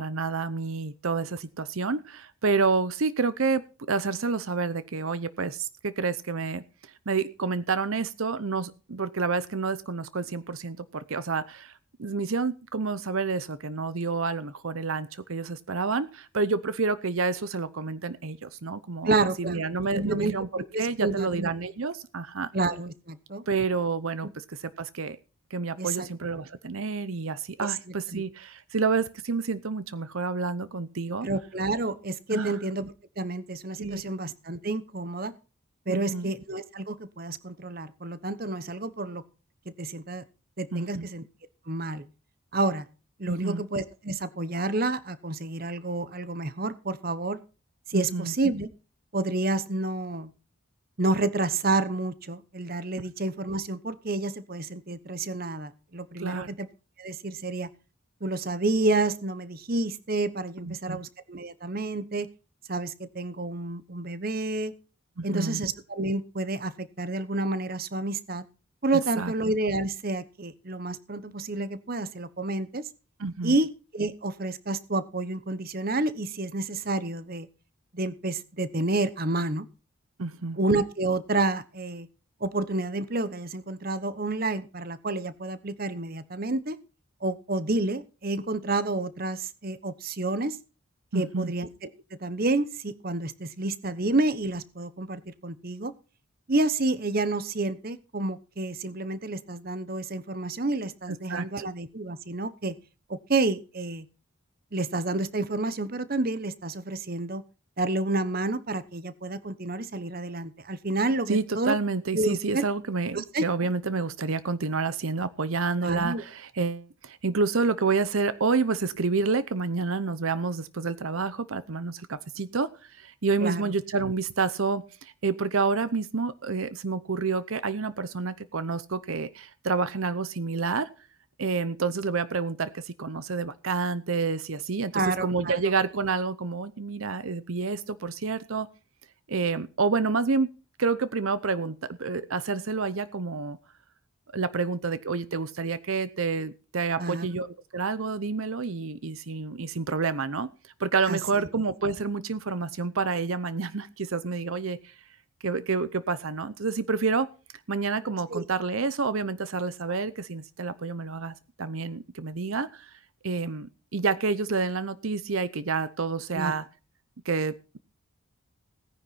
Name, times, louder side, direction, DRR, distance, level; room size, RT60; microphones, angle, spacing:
voice 1, 0.0-11.7 12.0-22.5 23.5-24.3 24.8-25.2 25.5-31.3 32.3-32.5 33.8-34.0 35.9-36.3 40.7-41.1 43.3-43.6 47.9-48.3 56.2-56.5 60.6-61.0 65.2-65.6 68.9-69.3 73.2-73.6 80.2-80.6 91.1-91.5 101.3-101.5 111.3-122.7 123.0-130.9 131.4-138.7 139.3-140.5 140.8-143.6 144.3-150.5 150.8-154.9 155.4-157.3 157.7-162.9 163.2-166.6 167.2-167.8, right 4 dB, 75° right, 15 dB, 0.8 m, -29 dB
voice 2, 19.0-19.6 19.9-21.5 22.5-23.4 25.8-26.1 27.6-28.2 31.2-35.3 35.9-39.2 39.8-40.2 40.6-41.2 41.7-42.0 42.5-42.8 43.2-47.4 47.9-48.7 49.1-50.3 51.0-56.7 57.0-57.7 58.2-62.3 62.7-64.7 65.2-68.4 68.8-72.9 73.4-77.5 77.9-79.7 80.6-82.1 82.4-86.8 87.2-90.6 91.1-91.9 92.2-95.9 96.5-102.7 103.1-104.1 104.7-107.4 107.8-111.7 112.1-112.7 113.1-113.4 115.8-116.2 123.4-123.6 134.9-135.6 147.0-147.3 151.0-151.2 158.3-158.4 166.3-166.5, right 2 dB, 45° right, 14 dB, 1.0 m, -29 dB
17.5 x 10.0 x 4.2 m, 0.35 s
head